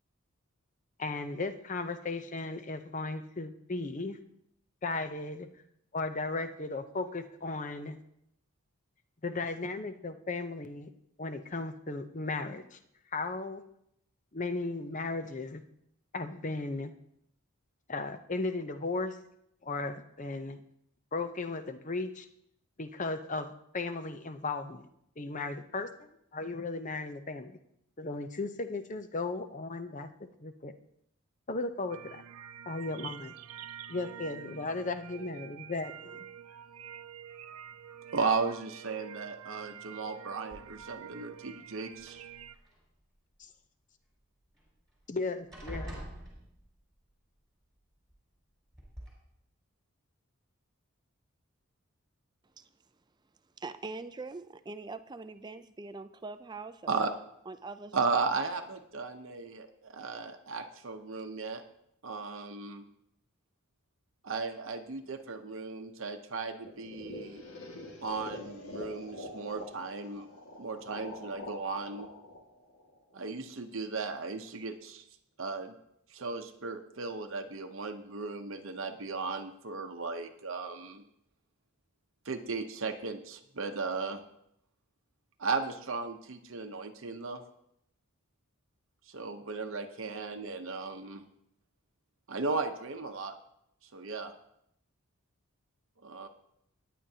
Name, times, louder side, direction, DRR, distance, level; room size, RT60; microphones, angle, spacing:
voice 1, 1.0-4.2 4.8-5.5 5.9-8.0 9.2-10.9 11.2-12.8 13.1-13.6 14.3-15.6 16.1-16.9 17.9-19.2 19.6-20.6 21.1-22.3 22.8-24.9 25.2-27.6 28.0-30.1 30.4-30.7 31.5-32.2 32.7-33.3 33.9-36.3 43.4-43.5 45.1-46.0, left 3 dB, 35° left, 9 dB, 0.7 m, -36 dB
sound 1, 31.9-42.6, right 9 dB, 85° right, 0.4 m, -47 dB
voice 2, 38.1-42.2 56.9-57.1 57.9-61.6 62.0-62.8 64.2-67.4 68.0-70.3 70.6-72.1 73.1-75.0 75.4-75.7 76.1-81.0 82.2-84.2 85.4-87.4 89.1-91.2 92.3-93.3 93.9-94.3 96.0-96.3, right 4 dB, 65° right, 5 dB, 0.8 m, -35 dB
sound 2, 40.5-41.1 41.9-42.8 44.6-44.7 45.0-45.2 45.5-46.9 48.1-48.2 48.7-49.1, equal, ahead, 5.2 m, -44 dB
voice 3, 53.6-56.9 57.5-58.0, right 3 dB, 20° right, 12 dB, 0.4 m, -43 dB
sound 3, 66.6-73.5, left 1 dB, 75° left, 1.9 m, -46 dB
16.5 x 10.0 x 2.8 m, 0.77 s
head